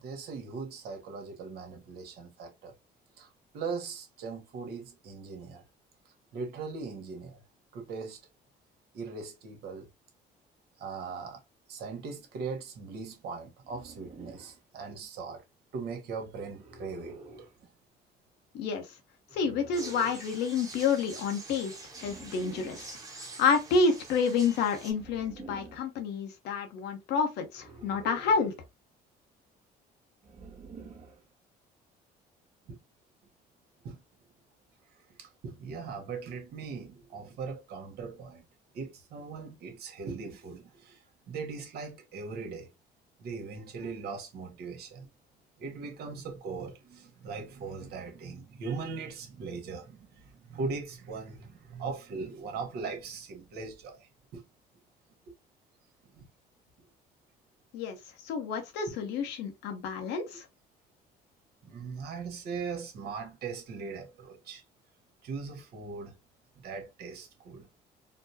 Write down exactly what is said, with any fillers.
There's a huge psychological manipulation factor. Plus, junk food is engineered, literally engineered, to taste irresistible. Uh, Scientists creates bliss point of sweetness and salt to make your brain crave it. Yes, see, which is why relying purely on taste is dangerous. Our taste cravings are influenced by companies that want profits, not our health. Yeah, but let me offer a counterpoint. If someone eats healthy food they dislike every day, they eventually lost motivation. It becomes a core, like forced dieting. Human needs pleasure. Food is one of one of life's simplest joy. Yes, so what's the solution? A balance? Mm, I'd say a smart test led approach. Choose a food that tastes good,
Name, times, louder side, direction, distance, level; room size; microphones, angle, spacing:
voice 1, 0.0-2.7 3.2-3.3 3.5-5.6 6.3-7.4 7.7-8.2 8.9-9.9 10.8-11.4 11.7-15.4 15.7-17.2 32.7-32.8 33.8-34.0 35.2-38.4 38.7-41.0 41.3-42.7 43.2-45.1 45.6-54.4 56.2-56.3 61.6-64.6 65.2-66.1 66.6-67.7, right 4 dB, 70° right, 1.2 m, -39 dB
sound 1, 13.6-14.6 16.5-17.5 19.3-20.3 21.9-22.9 24.9-25.9 27.5-28.6 30.2-31.2, right 4 dB, 50° right, 1.2 m, -48 dB
voice 2, 18.5-18.9 19.3-23.0 23.4-28.5 57.7-58.0 58.2-60.5, left 5 dB, 85° left, 0.9 m, -29 dB
sound 2, 19.7-24.9, right 3 dB, 20° right, 1.2 m, -46 dB
4.3 x 2.0 x 2.8 m
cardioid pair, 110°, 17 cm